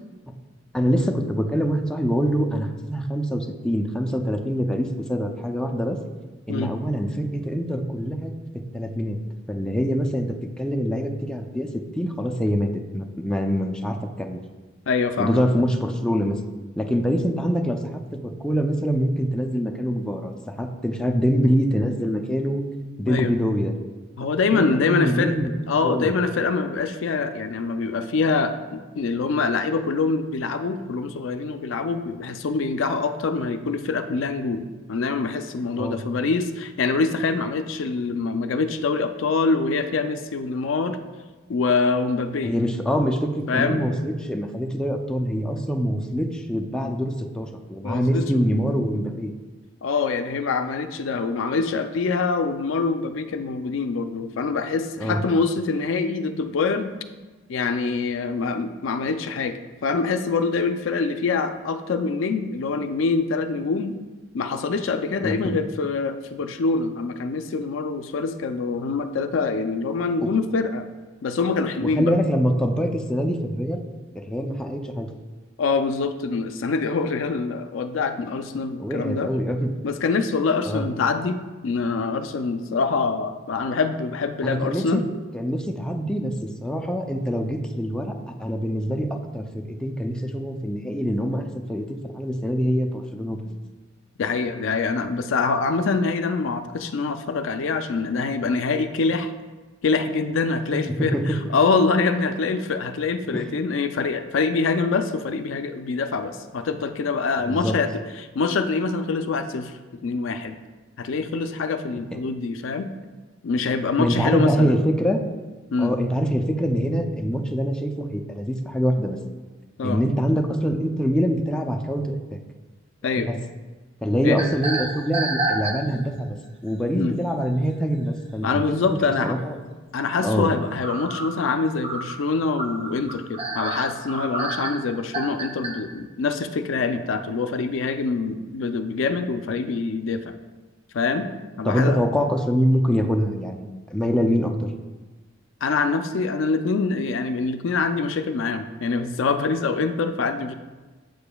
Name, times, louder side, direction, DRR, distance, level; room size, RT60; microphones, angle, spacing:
voice 1, 0.7-6.0 6.5-8.3 8.7-9.2 9.5-10.3 10.6-14.4 15.2-16.4 16.8-17.8 18.2-22.6 23.0-23.8 24.5-25.5 25.8-26.2 35.8-36.0 42.4-49.3 55.0-55.2 65.2-65.6 70.2-70.3 71.8-73.8 74.3-75.1 78.8-79.7 80.6-80.8 84.4-85.0 85.3-86.3 86.6-88.1 88.4-93.6 100.9-101.5 103.3-103.5 107.5-107.8 114.0-115.2 115.8-119.2 119.8-122.4 123.2-123.3 124.0-126.4 126.6-129.0 129.2-129.6 130.2-130.5 141.6-144.7, equal, 5° left, 3 dB, 0.4 m, -24 dB
voice 2, 14.9-15.4 23.1-23.3 24.2-25.4 25.7-41.0 41.5-42.5 43.5-43.8 46.8-46.9 47.8-48.3 49.8-56.9 57.5-64.0 64.3-70.8 71.2-72.1 75.6-79.3 79.8-81.4 81.6-85.0 94.2-99.3 99.8-107.9 108.2-109.7 110.0-110.6 111.0-112.9 113.4-114.7 115.7-115.9 119.8-120.0 123.0-123.3 124.2-124.4 127.0-127.2 128.4-129.4 129.9-140.3 140.9-141.3 141.6-142.0 145.6-150.5, left 4 dB, 70° left, 8 dB, 0.4 m, -25 dB
sound 1, 124.4-126.2 126.7-126.9 128.4-128.5 128.9-129.0 130.8-135.7, right 2 dB, 30° right, 0.8 m, -28 dB
7.8 x 6.8 x 2.3 m, 1.2 s
head